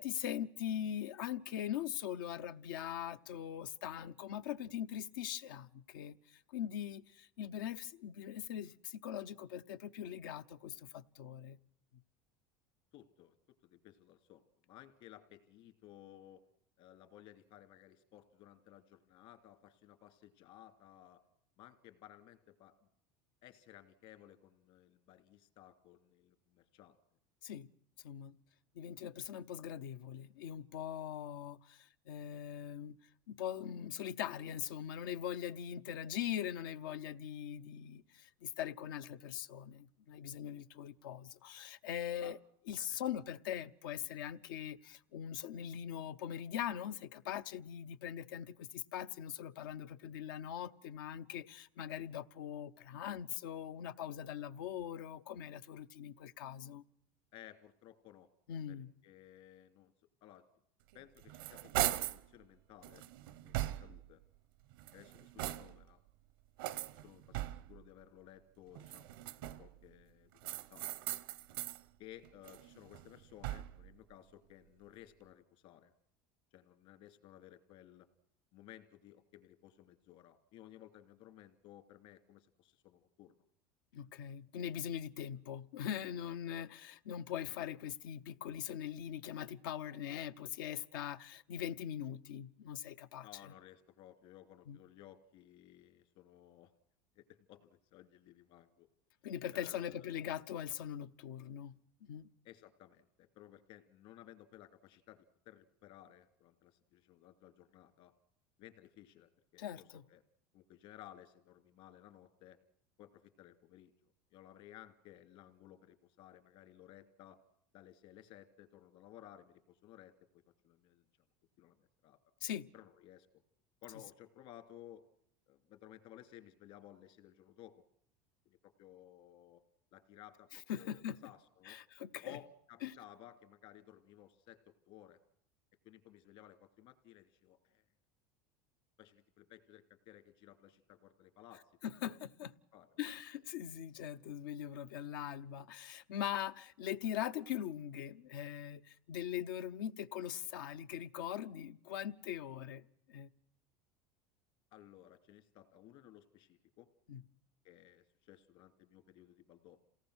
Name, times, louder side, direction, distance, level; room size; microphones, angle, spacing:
voice 1, 0.0-11.6 27.4-27.7 28.0-28.4 28.7-33.0 33.3-42.4 42.7-56.8 58.5-58.9 83.9-93.5 94.7-94.8 99.2-102.3 109.6-110.0 122.4-122.7 130.5-131.3 131.6-132.4 132.8-133.0 141.8-142.6 143.0-153.3 157.1-157.2, left 10 dB, 85° left, 0.8 m, -41 dB
voice 2, 12.9-13.3 13.6-16.4 16.8-21.2 21.6-22.8 23.4-27.0 42.2-42.4 42.8-43.0 57.3-58.3 58.7-59.9 60.2-60.5 60.9-63.0 63.4-64.2 64.9-66.0 67.0-71.0 72.0-75.9 76.5-78.1 78.5-83.4 93.2-96.7 97.2-98.9 99.5-100.2 102.4-108.1 108.6-110.2 110.5-112.6 113.0-113.9 114.3-117.4 117.7-121.0 121.6-122.2 122.7-123.3 123.8-125.0 125.5-127.8 128.5-129.6 129.9-131.8 132.2-135.2 135.8-137.8 139.0-141.7 142.0-142.2 142.7-142.9 154.7-156.9 157.6-159.8, left 12 dB, 65° left, 2.5 m, -58 dB
sound 1, 60.9-62.3 62.8-64.1 64.7-65.9 66.6-67.8 68.7-69.8 70.4-71.8 72.2-73.9, right 14 dB, 85° right, 1.0 m, -40 dB
28.0 x 18.0 x 6.3 m
supercardioid pair, 115°, 11 cm